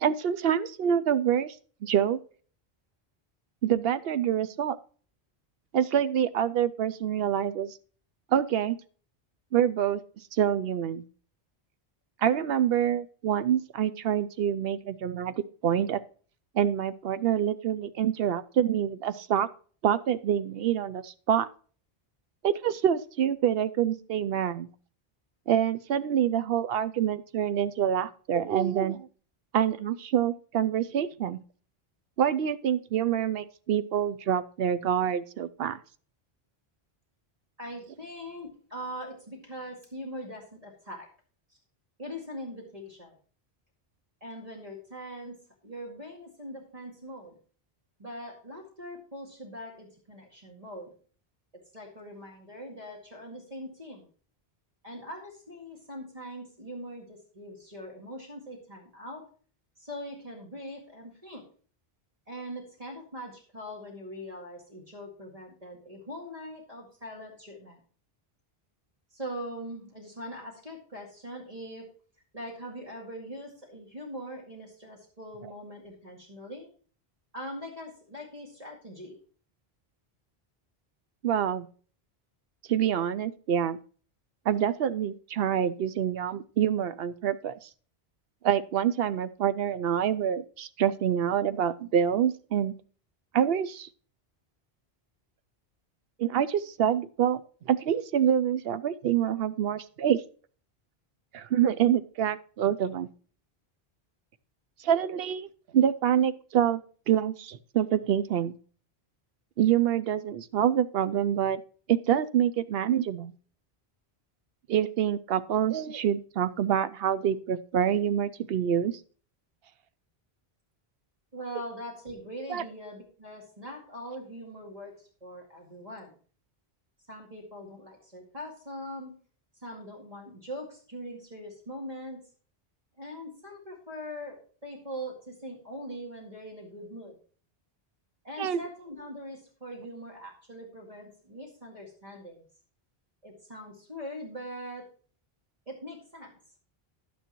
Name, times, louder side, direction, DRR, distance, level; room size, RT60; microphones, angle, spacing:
voice 1, 0.0-1.6 1.8-2.2 3.6-4.8 5.7-7.7 8.3-8.8 9.5-10.0 10.3-11.0 12.2-15.3 15.6-16.0 16.5-19.5 19.8-21.5 22.4-24.7 25.5-29.1 29.5-31.4 32.2-35.8 81.2-81.7 82.7-83.8 84.5-87.7 88.4-92.7 93.3-93.9 96.2-97.4 97.7-100.2 101.3-103.1 104.8-105.5 105.7-106.8 107.1-108.5 109.6-111.6 111.9-113.3 114.7-118.9 122.5-122.6 138.4-138.6, right 9 dB, 75° right, 13 dB, 0.8 m, -26 dB
voice 2, 37.6-41.1 42.0-43.1 44.2-45.4 45.6-47.4 48.0-50.9 51.7-54.1 54.8-59.2 59.8-61.4 62.3-67.8 69.1-71.8 72.3-76.7 77.3-79.2 121.3-126.2 127.1-129.1 129.5-132.2 133.0-137.2 138.2-142.4 143.2-144.8 145.7-146.4, equal, 35° right, -1 dB, 2.3 m, -42 dB
11.0 x 9.2 x 3.0 m, 0.42 s
omnidirectional pair, 1.0 m